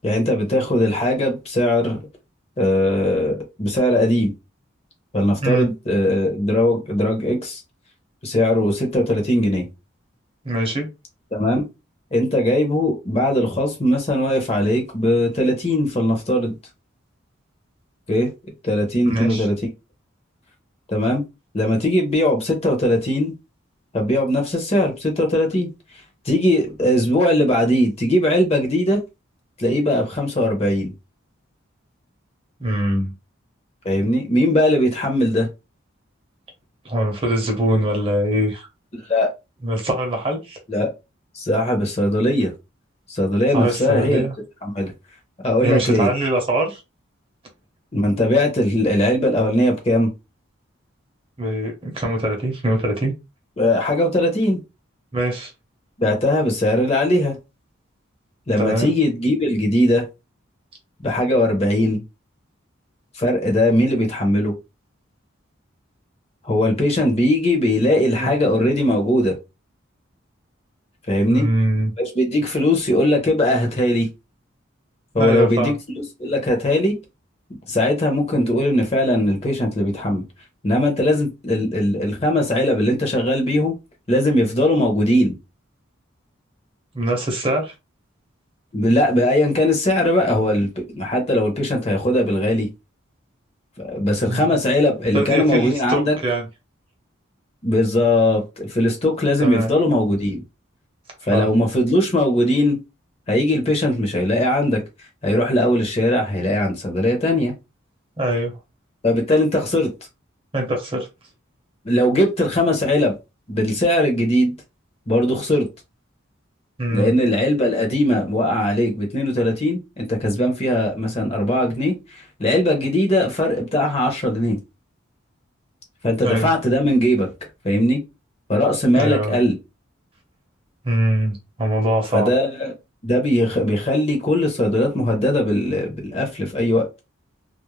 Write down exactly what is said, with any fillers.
يعني انت بتاخد الحاجة بسعر آه، بسعر قديم. امم. فلنفترض آه، دراج دراج اكس بسعره ستة وتلاتين جنيه. ماشي. تمام. انت جايبه بعد الخصم مثلا واقف عليك ب تلاتين فلنفترض. اوكي، تلاتين ماشي. اتنين وتلاتين. تمام. لما تيجي تبيعه ب ستة وتلاتين هتبيعه بنفس السعر ب ستة وتلاتين. تيجي الاسبوع اللي بعديه تجيب علبة جديدة تلاقيه بقى ب خمسة واربعين. امم. فاهمني؟ مين بقى اللي بيتحمل ده؟ هو المفروض الزبون ولا ايه؟ لا. صاحب المحل؟ لا، صاحب الصيدلية. الصيدلية صاحب نفسها هي اللي الصيدلية؟ بتتحملها. اقول هي مش لك هتعلي ليه؟ الأسعار؟ ما انت بعت ال- العلبة الأولانية بكام؟ بكام وتلاتين؟ اتنين وتلاتين؟ آه، حاجة و30. ماشي. بعتها بالسعر اللي عليها. لما تمام. تيجي تجيب الجديدة بحاجة واربعين، فرق ده مين اللي بيتحمله؟ هو البيشنت بيجي بيلاقي الحاجة اوريدي موجودة. فاهمني؟ امم. مش بيديك فلوس يقول لك ابقى هاتها لي. فهو لو ايوه بيديك فاهم. فلوس يقول لك هاتها لي، ساعتها ممكن تقول ان فعلا البيشنت اللي بيتحمل. انما انت لازم ال ال الخمس علب اللي انت شغال بيهم لازم يفضلوا موجودين. بنفس السعر؟ لا، بايا كان السعر بقى. هو ال- حتى لو البيشنت هياخدها بالغالي، ف- بس الخمس علب اللي كانوا فضي في موجودين الستوك عندك يعني. بالظبط في الستوك لازم تمام. يفضلوا موجودين. فلو فاهم. ما فضلوش موجودين هيجي البيشنت مش هيلاقي عندك، هيروح لأول الشارع هيلاقي عند صيدلية تانية. ايوه. فبالتالي انت خسرت. انت خسرت. لو جبت الخمس علب بالسعر الجديد برضو خسرت. لأن امم. العلبة القديمة وقع عليك ب اتنين وتلاتين، انت كسبان فيها مثلا اربعة جنيه. العلبة الجديدة فرق بتاعها عشرة جنيه. فانت ايوه. دفعت ده من جيبك. فاهمني؟ فرأس مالك ايوه. قل. امم. الموضوع صعب. فده ده بيخ- بيخلي كل الصيدليات مهددة بال- بالقفل في أي وقت.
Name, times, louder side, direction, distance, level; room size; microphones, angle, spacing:
voice 1, 0.0-2.0 2.6-4.3 5.1-7.6 8.2-9.7 11.3-11.6 12.1-16.5 18.1-18.3 18.6-19.5 20.9-21.2 21.5-23.3 23.9-25.7 26.2-29.0 29.6-30.9 33.8-35.5 38.9-39.3 40.7-40.9 41.3-42.5 43.1-44.2 44.6-44.9 45.4-46.1 47.9-50.1 53.6-54.6 56.0-57.4 58.5-60.0 61.0-62.0 63.1-64.5 66.4-69.4 71.1-71.5 72.0-74.1 75.1-77.0 77.7-80.2 80.6-83.7 84.1-85.4 88.7-92.7 93.8-96.2 97.6-100.4 101.3-102.8 103.3-104.8 105.2-107.5 109.0-109.9 111.8-113.1 113.5-114.5 115.1-115.7 116.9-124.6 126.0-127.3 127.6-128.0 128.5-129.6 132.1-132.7 133.0-136.9, left 1 dB, 30° left, 0.7 m, -19 dB
voice 2, 10.4-10.9 19.0-19.5 32.6-33.1 36.8-38.7 39.6-40.6 43.5-44.3 45.6-46.8 51.4-53.1 55.1-55.5 58.6-58.9 68.2-68.3 71.3-71.9 75.2-75.7 86.9-87.7 94.2-94.5 95.1-96.4 99.4-99.7 101.3-101.5 108.2-108.5 110.5-111.1 116.8-117.1 126.2-126.5 129.0-129.4 130.8-132.3, right 1 dB, 25° right, 0.7 m, -22 dB
2.4 x 2.0 x 3.1 m
head